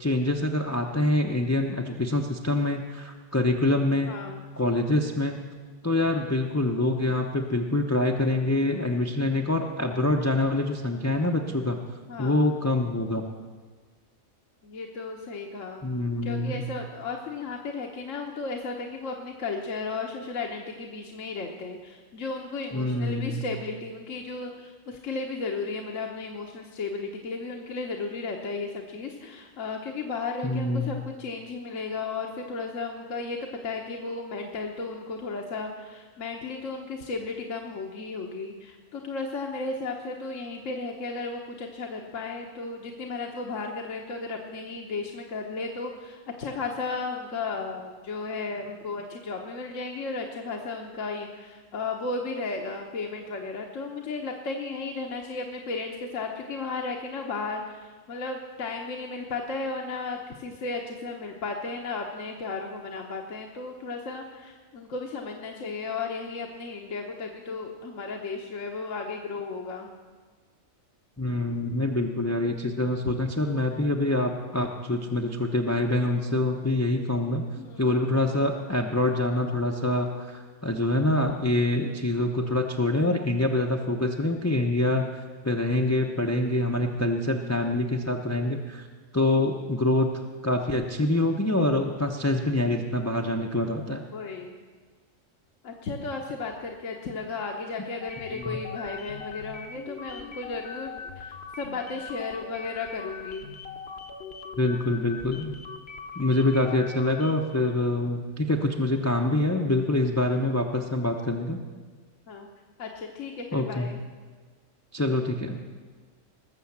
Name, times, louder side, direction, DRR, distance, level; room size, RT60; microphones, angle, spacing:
voice 1, 0.0-4.1 4.6-5.4 5.8-11.8 12.2-13.3 15.8-16.7 22.7-23.4 30.4-31.1 71.2-77.4 77.8-88.9 89.1-90.1 90.4-94.0 98.4-98.6 104.6-105.6 106.2-111.6 113.5-113.9 114.9-115.6, left 2 dB, 15° left, 2 dB, 0.7 m, -25 dB
voice 2, 4.0-4.4 12.1-12.4 14.6-15.8 16.2-69.9 77.6-77.9 94.1-94.5 95.6-103.5 112.3-112.5 112.8-114.0, left 4 dB, 70° left, 1 dB, 1.5 m, -34 dB
sound 1, 98.0-107.6, left 5 dB, 50° left, 1.2 m, -41 dB
20.0 x 7.1 x 7.2 m, 1.5 s
omnidirectional pair, 1.4 m